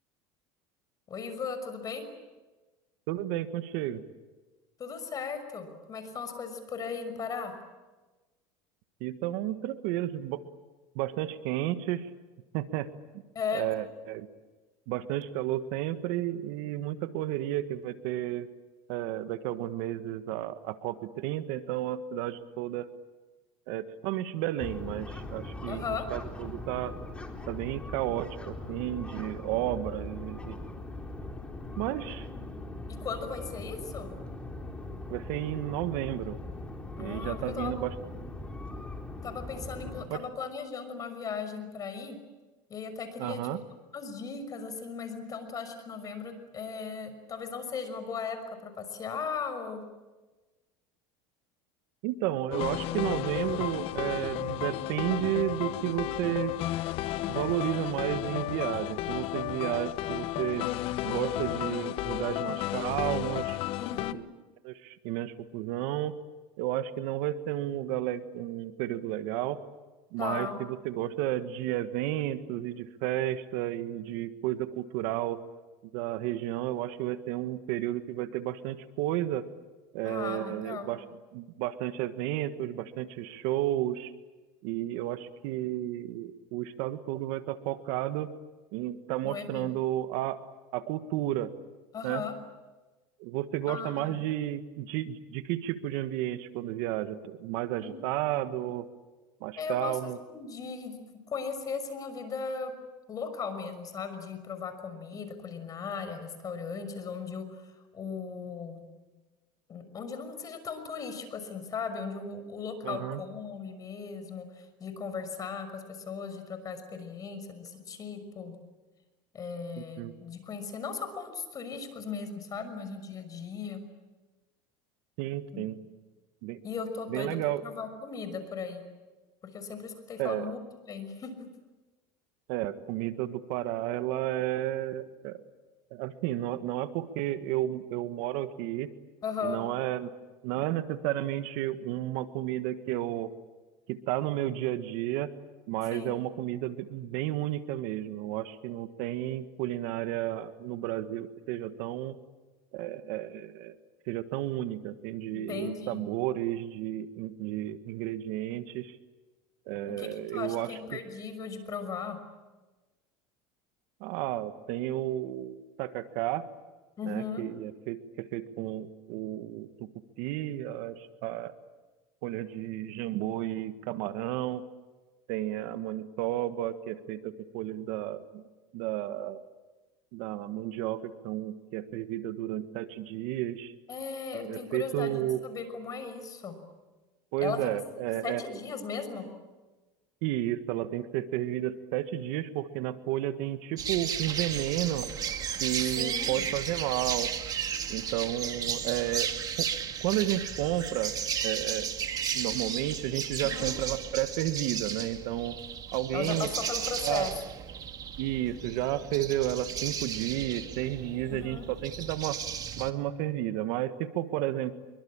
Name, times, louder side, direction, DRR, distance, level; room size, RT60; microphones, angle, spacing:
voice 1, 1.1-2.1 4.8-7.5 13.3-13.8 25.7-26.1 33.0-34.1 37.0-37.7 39.2-42.2 42.7-43.4 43.9-49.8 63.8-64.2 70.2-70.6 80.0-80.9 89.2-89.7 91.9-92.3 93.7-94.2 97.8-98.0 99.6-100.0 100.3-102.7 103.1-108.8 109.7-118.5 119.3-123.8 125.5-125.6 126.6-127.4 127.6-128.8 129.5-130.6 130.9-131.3 139.2-139.6 145.9-146.1 155.3-156.0 160.0-162.2 167.0-167.4 183.9-186.6 187.4-187.6 188.2-189.3 195.7-196.5 203.4-203.7 206.1-207.3 211.3-211.7, left 5 dB, 35° left, 9 dB, 5.9 m, -37 dB
voice 2, 3.1-4.0 9.0-10.4 10.9-12.1 12.5-12.9 13.5-14.3 14.9-18.5 18.9-22.9 23.7-25.8 26.1-26.9 27.5-30.6 31.8-32.3 35.1-36.4 37.0-37.9 40.1-40.2 43.2-43.6 52.0-56.5 57.3-60.7 61.0-63.6 64.1-64.3 64.6-66.2 66.6-69.6 70.1-75.4 75.9-79.4 79.9-81.0 81.3-84.1 84.6-88.3 88.7-90.4 90.7-91.5 92.0-92.2 93.2-98.9 99.4-100.2 112.8-113.2 119.8-120.1 125.2-125.8 126.4-126.6 127.1-127.6 130.2-130.5 132.5-135.4 135.9-138.9 139.4-140.1 140.4-143.3 143.9-145.3 145.7-152.1 152.7-153.7 154.1-159.0 159.7-161.0 164.0-166.4 167.0-169.9 170.2-171.5 172.2-174.6 175.3-178.4 178.7-179.4 180.1-183.7 184.3-185.4 187.3-188.4 190.2-195.1 195.6-197.3 197.9-199.3 199.6-199.7 200.0-201.1 201.4-201.9 202.3-205.6 205.9-206.5 207.0-207.3 208.2-212.4 212.8-214.7, right 14 dB, 70° right, 11 dB, 1.5 m, -32 dB
sound 1, 24.6-40.1, left 2 dB, 10° left, 4.0 m, -40 dB
sound 2, 52.5-64.1, left 15 dB, 55° left, 1.1 m, -33 dB
sound 3, 193.8-212.9, right 8 dB, 35° right, 1.7 m, -34 dB
26.5 x 24.0 x 8.8 m, 1.2 s
supercardioid pair, 115°, 11 cm